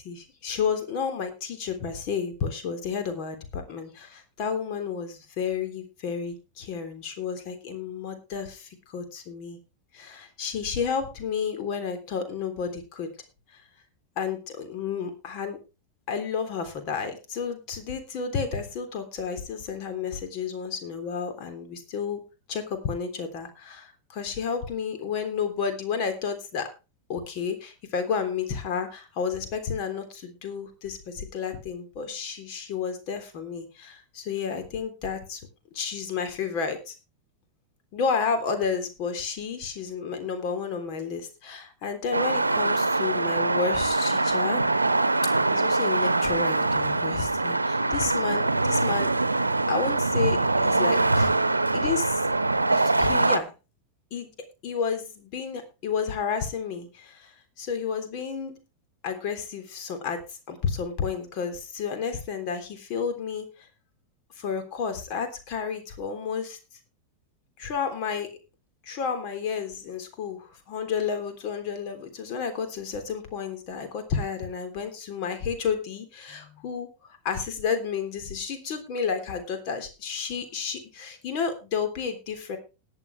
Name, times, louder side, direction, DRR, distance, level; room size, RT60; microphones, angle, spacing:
voice 1, 0.0-9.6 9.9-13.1 13.5-13.6 14.1-15.6 16.1-22.2 22.5-26.7 27.1-35.4 35.7-36.9 37.9-44.6 45.5-49.1 49.7-51.3 51.7-52.3 52.7-53.5 54.1-54.3 54.6-58.6 59.0-60.2 60.5-63.7 64.4-66.6 67.6-68.3 68.8-82.6, left 6 dB, 40° left, 6 dB, 3.4 m, -31 dB
sound 1, 42.1-53.4, right 2 dB, 80° right, 0.9 m, -23 dB
20.0 x 7.7 x 3.4 m, 0.30 s
figure-of-eight pair, 90°, 0 cm